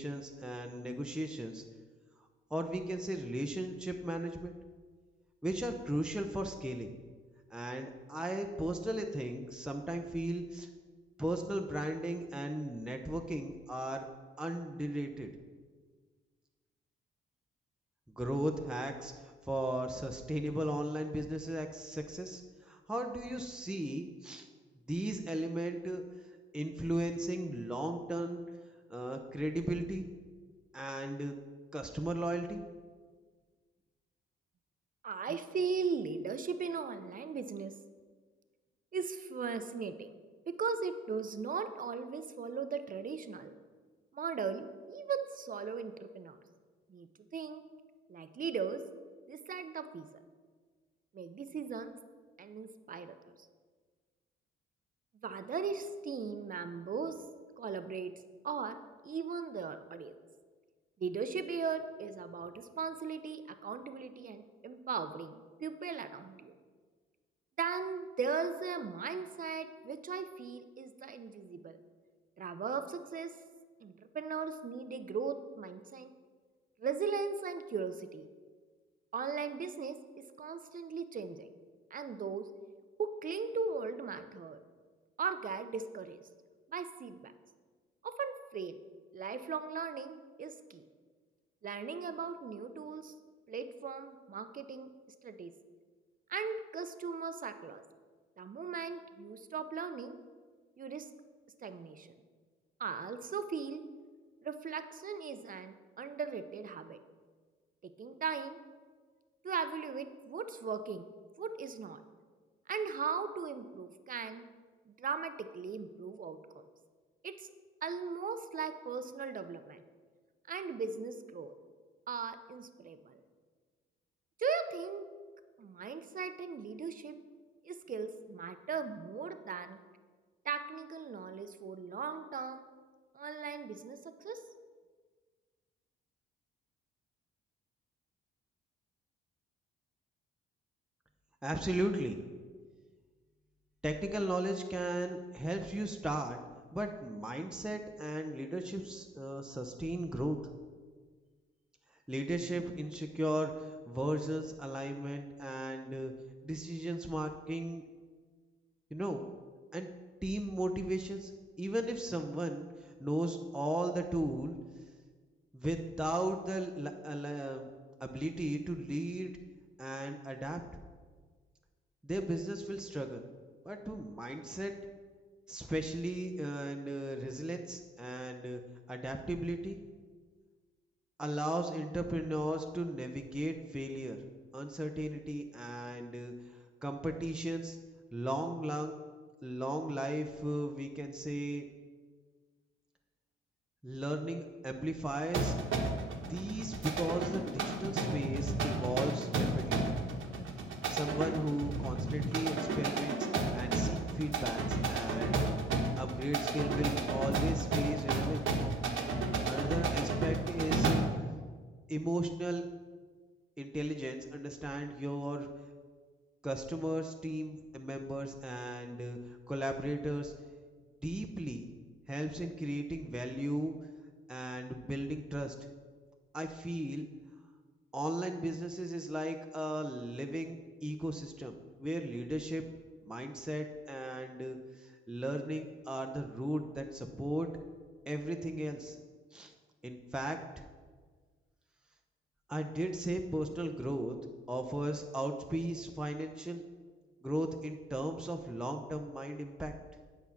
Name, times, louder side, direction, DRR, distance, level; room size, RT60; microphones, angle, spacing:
voice 1, 0.0-1.6 2.5-4.5 5.4-6.9 7.5-10.7 11.2-14.1 14.4-15.3 18.2-24.5 24.9-26.0 26.5-28.4 28.9-30.1 30.7-31.3 31.7-32.6 141.4-142.2 143.8-146.4 146.7-150.4 152.1-156.1 156.4-157.8 158.9-159.2 159.7-159.9 160.2-161.3 161.6-164.6 165.5-167.7 168.0-169.3 169.8-170.6 172.0-173.2 173.6-174.7 175.5-178.6 178.9-179.8 181.2-184.2 184.5-186.3 186.8-187.8 188.1-189.0 189.4-191.7 193.8-195.5 196.3-199.8 200.9-203.3 203.5-208.5 209.5-211.2 211.9-212.6 213.6-215.5 216.4-220.3 221.0-221.7 222.1-223.7 224.3-225.5 226.3-227.1 227.9-232.6 233.1-237.5 238.1-239.0 239.3-239.5 239.8-240.4 242.5-244.2 244.5-246.6 247.2-249.7, right 1 dB, 5° right, 3 dB, 0.7 m, -36 dB
voice 2, 35.0-37.7 38.9-40.1 40.5-43.6 44.1-46.4 46.9-47.6 48.1-48.8 49.3-50.1 51.1-51.9 52.4-53.1 55.2-57.2 57.6-58.1 58.4-58.8 59.0-60.1 61.0-66.5 67.6-71.8 72.4-73.3 73.8-76.1 76.8-78.3 79.1-80.0 80.4-81.5 81.9-82.5 83.0-84.6 85.2-86.2 86.7-87.3 88.0-88.8 89.1-90.9 91.6-93.1 93.5-94.9 95.2-95.5 96.3-97.8 98.4-100.2 100.8-101.1 101.6-102.1 102.8-103.8 104.4-107.0 107.8-108.6 109.4-111.1 111.4-112.0 112.7-114.4 114.9-116.6 117.2-117.5 117.8-119.8 120.5-121.5 122.1-123.2 124.4-125.1 125.6-127.2 127.6-129.8 130.4-132.7 133.1-134.4, right 5 dB, 40° right, 11 dB, 0.7 m, -38 dB
sound 1, 195.3-211.2, right 3 dB, 70° right, 1.2 m, -33 dB
8.3 x 5.5 x 5.9 m, 1.5 s
supercardioid pair, 70°, 21 cm